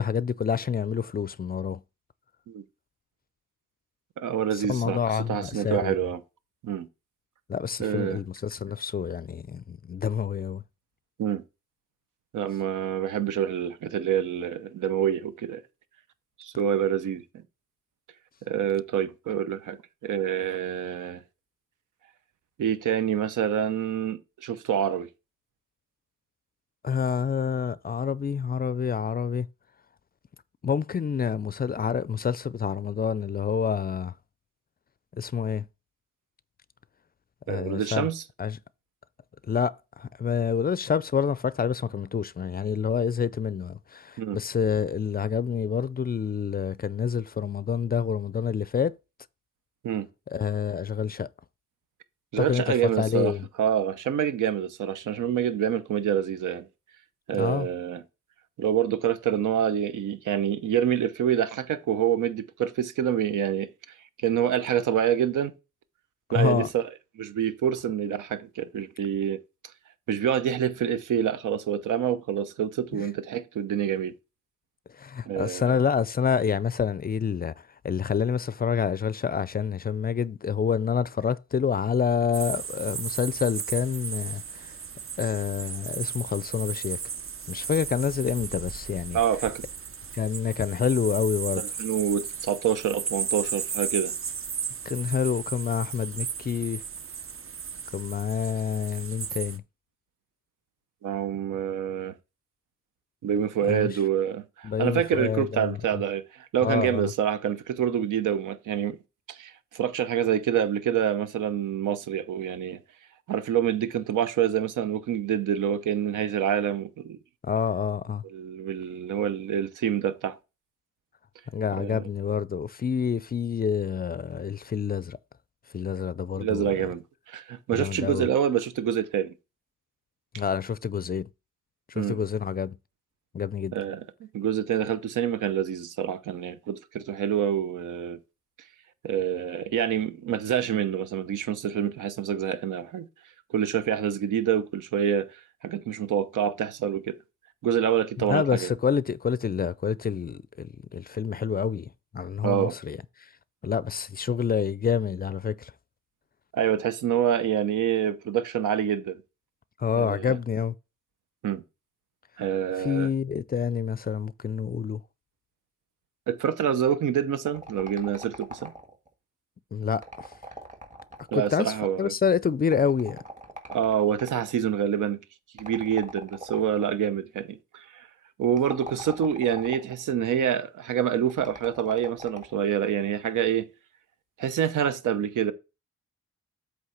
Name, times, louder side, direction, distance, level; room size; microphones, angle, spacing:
voice 1, 0.0-1.8 4.5-5.9 7.5-10.6 26.8-29.5 30.6-34.1 35.1-35.6 37.5-38.1 38.4-38.6 39.5-48.9 50.3-51.3 52.4-53.4 57.4-57.7 66.3-66.7 72.9-73.0 75.0-77.5 77.8-84.7 85.2-87.0 87.5-89.2 90.1-91.6 94.9-96.8 97.9-99.6 103.7-103.9 104.6-105.8 106.6-107.1 117.4-118.2 121.5-125.2 125.7-126.7 127.7-128.3 130.4-131.3 131.9-132.8 133.3-133.7 148.3-153.0 153.6-155.7 159.8-160.7 162.8-165.0 169.7-170.3 171.3-173.2, left 7 dB, 30° left, 0.4 m, -27 dB
voice 2, 4.2-5.0 5.3-6.2 6.6-6.9 7.8-8.2 11.2-11.4 12.3-15.6 16.4-17.4 18.5-21.2 22.6-25.1 37.5-38.2 44.2-44.4 49.8-50.1 52.3-56.7 57.3-58.0 58.6-63.7 64.2-65.5 66.3-66.8 67.2-69.4 70.1-74.1 75.3-75.8 89.1-89.6 91.6-94.1 101.0-102.1 103.2-109.0 109.3-112.8 113.3-117.2 118.3-120.4 121.8-122.0 126.3-127.0 127.3-129.3 132.0-132.2 133.7-138.2 139.0-143.1 143.5-147.1 147.6-148.7 152.4-152.7 156.5-159.2 159.9-160.4 161.4-161.6 162.4-163.1 166.3-168.7 171.3-172.1 173.7-175.2 175.5-178.1 178.4-183.7 184.4-185.5, right 9 dB, 85° right, 0.8 m, -27 dB
sound 1, 82.3-99.6, right 7 dB, 45° right, 0.7 m, -35 dB
sound 2, 167.5-169.1 169.9-171.7 172.7-174.5 175.6-176.9 178.5-180.0 181.3-182.6, equal, 25° right, 1.7 m, -42 dB
8.0 x 3.2 x 5.6 m
cardioid pair, 75°, 30 cm